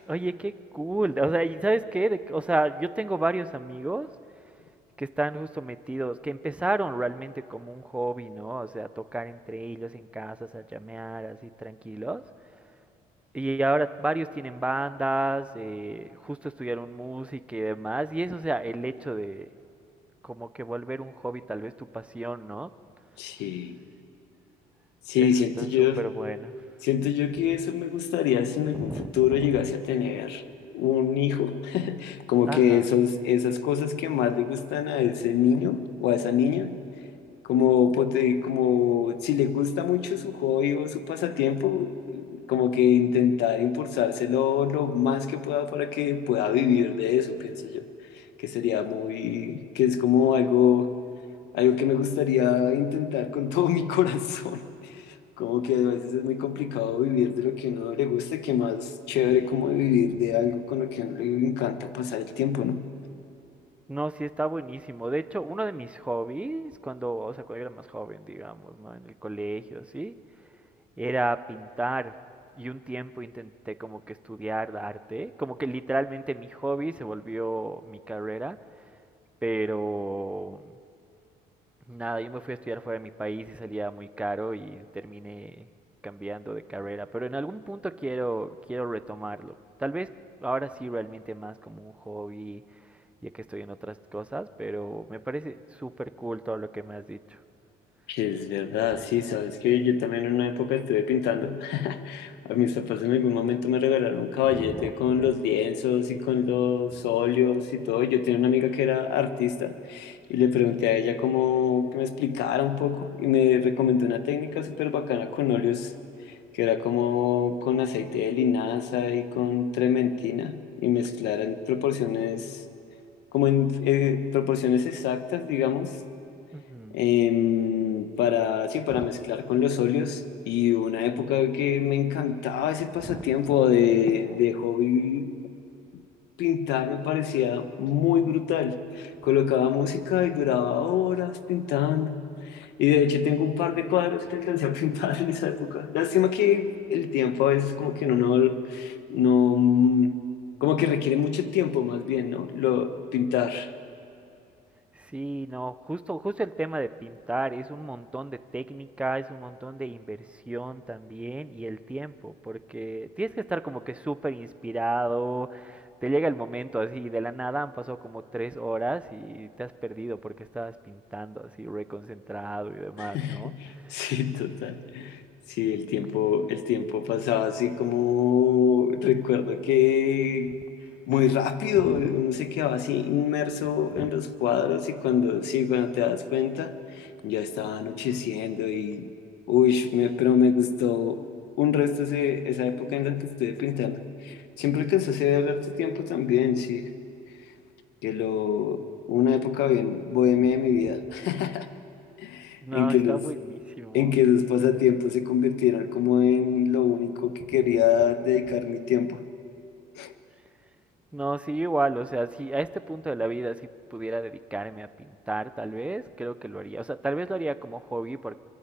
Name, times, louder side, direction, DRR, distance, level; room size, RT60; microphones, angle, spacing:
voice 1, 0.1-4.1 5.0-12.2 13.3-19.5 20.2-22.7 25.2-26.5 28.7-29.6 32.5-32.9 63.9-70.1 71.0-72.1 72.6-78.6 79.4-80.6 81.9-85.7 86.0-90.1 90.4-92.6 93.2-97.4 104.5-104.9 126.5-127.0 128.9-129.0 133.0-133.2 154.9-173.5 173.8-174.0 184.0-184.1 200.8-200.9 202.6-203.4 203.8-204.1 211.1-218.4, right 2 dB, 5° right, 12 dB, 0.8 m, -32 dB
voice 2, 23.2-23.8 25.1-26.0 26.8-30.5 30.7-36.8 37.5-47.9 48.4-50.9 51.5-62.8 98.1-115.9 116.6-122.6 123.3-126.0 126.9-135.4 136.4-150.1 150.6-153.7 173.0-173.5 173.9-175.2 175.5-180.6 181.1-189.1 189.5-196.9 198.0-201.7 202.2-203.3 203.9-209.2 209.9-210.1, left 9 dB, 85° left, 10 dB, 1.4 m, -25 dB
24.0 x 24.0 x 9.0 m, 2.7 s
cardioid pair, 110°, 17 cm